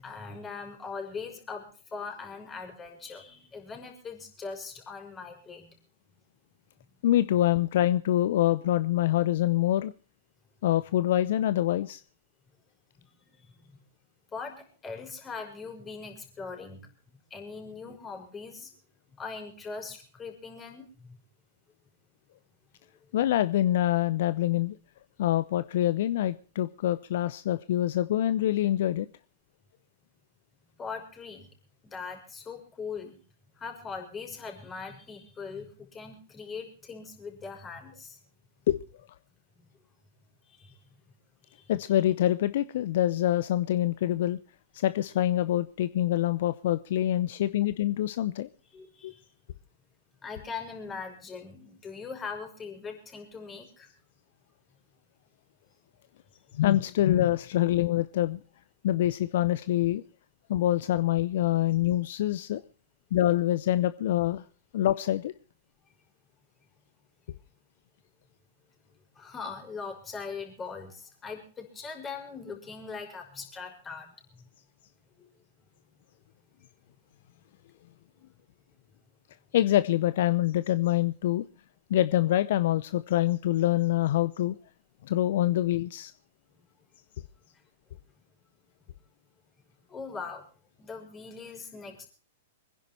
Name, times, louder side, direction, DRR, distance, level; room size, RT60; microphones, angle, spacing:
voice 1, 0.0-1.6 1.9-5.7 13.3-13.5 14.3-16.9 17.3-18.7 19.2-21.2 30.8-31.5 31.8-33.2 33.6-38.2 40.5-40.8 41.5-41.7 48.7-49.2 50.2-53.9 69.2-74.1 75.2-75.3 89.9-90.4 90.8-92.1, left 5 dB, 20° left, 3 dB, 5.7 m, -41 dB
voice 2, 7.0-9.9 10.6-12.0 23.1-24.8 25.2-29.1 38.7-38.8 41.7-44.4 44.7-48.5 49.0-49.1 56.6-58.4 58.8-60.0 60.5-62.6 63.1-64.4 64.7-65.3 79.5-81.5 81.9-84.5 85.1-86.1, left 13 dB, 60° left, 14 dB, 0.7 m, -25 dB
24.5 x 10.5 x 4.4 m, 0.40 s
hypercardioid pair, 105°, 0 cm